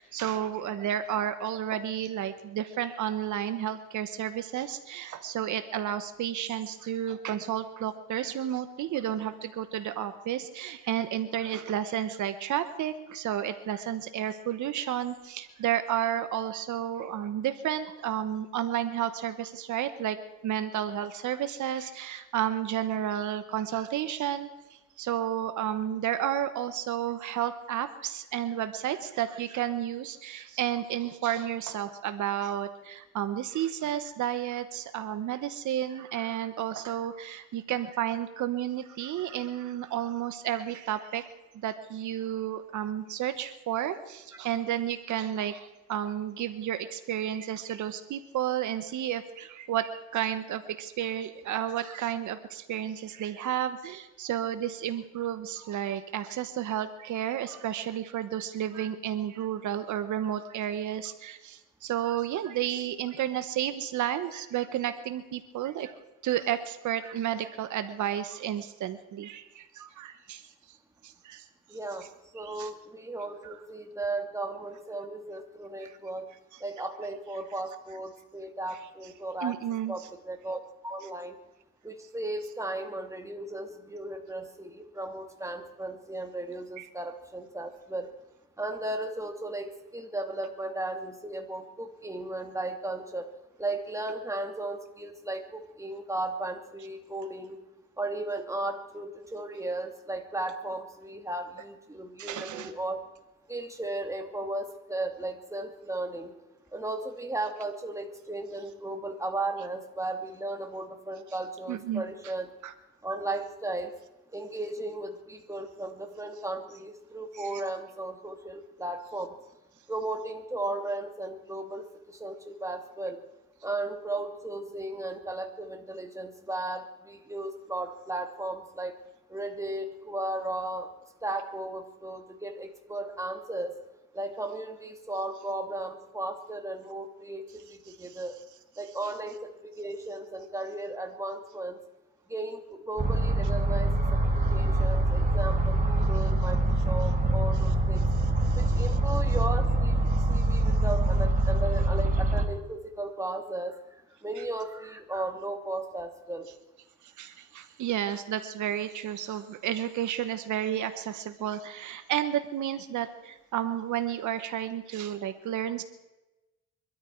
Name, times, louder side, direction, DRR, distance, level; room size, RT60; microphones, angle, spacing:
voice 1, 0.0-20.2 20.4-41.3 41.5-65.9 66.2-70.4 71.0-71.5 72.4-72.7 73.4-73.6 75.8-75.9 79.4-79.9 86.8-86.9 102.2-102.7 111.7-112.0 112.6-112.7 117.3-117.6 138.0-138.2 148.4-148.8 150.1-150.2 157.0-165.8, right 11 dB, 75° right, 11 dB, 1.2 m, -32 dB
voice 2, 71.7-72.1 72.3-76.3 76.6-79.5 79.9-81.4 81.8-88.1 88.6-93.3 93.6-97.6 98.0-103.0 103.5-106.3 106.7-112.5 113.0-113.9 114.3-119.4 119.9-123.2 123.6-128.9 129.3-130.9 131.2-133.7 134.1-138.4 138.8-141.8 142.3-148.0 148.5-156.5, right 2 dB, 10° right, 4 dB, 2.5 m, -35 dB
sound 1, 143.0-152.4, right 2 dB, 25° right, 2.6 m, -24 dB
24.0 x 13.0 x 4.6 m, 1.0 s
cardioid pair, 90°, 30 cm